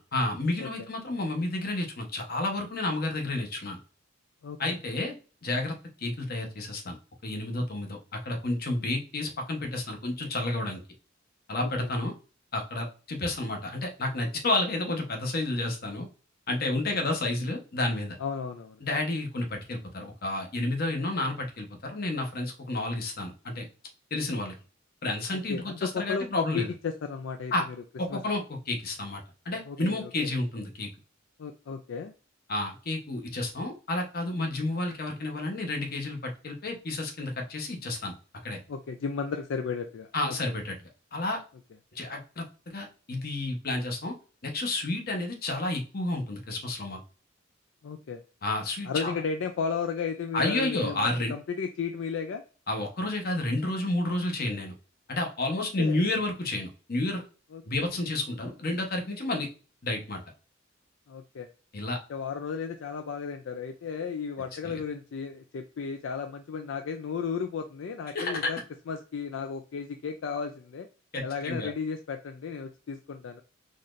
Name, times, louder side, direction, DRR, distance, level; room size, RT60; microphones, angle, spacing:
voice 1, 0.0-3.8 4.6-5.1 5.4-7.0 7.2-10.8 11.5-12.1 12.5-16.1 16.5-18.1 18.8-23.6 24.1-24.5 25.0-26.7 27.5-27.6 28.0-30.9 32.5-38.1 38.4-38.6 40.1-40.8 41.1-41.4 41.9-42.5 42.7-44.1 44.4-47.0 48.4-49.2 50.3-51.3 52.7-54.7 55.1-57.2 57.7-59.5 59.8-60.2 61.7-62.0 64.6-64.8 68.1-68.5 71.1-71.7, left 2 dB, 50° left, 3 dB, 1.0 m, -30 dB
voice 2, 11.6-11.9 16.7-17.0 18.2-18.8 25.5-27.5 28.1-28.2 29.7-30.1 31.4-32.1 38.7-40.3 47.8-48.2 48.9-52.4 55.5-56.0 57.5-57.6 61.1-61.5 62.1-68.6 68.9-70.9 71.2-73.4, left 5 dB, 70° left, 6 dB, 0.4 m, -34 dB
4.1 x 3.1 x 2.5 m, 0.35 s
head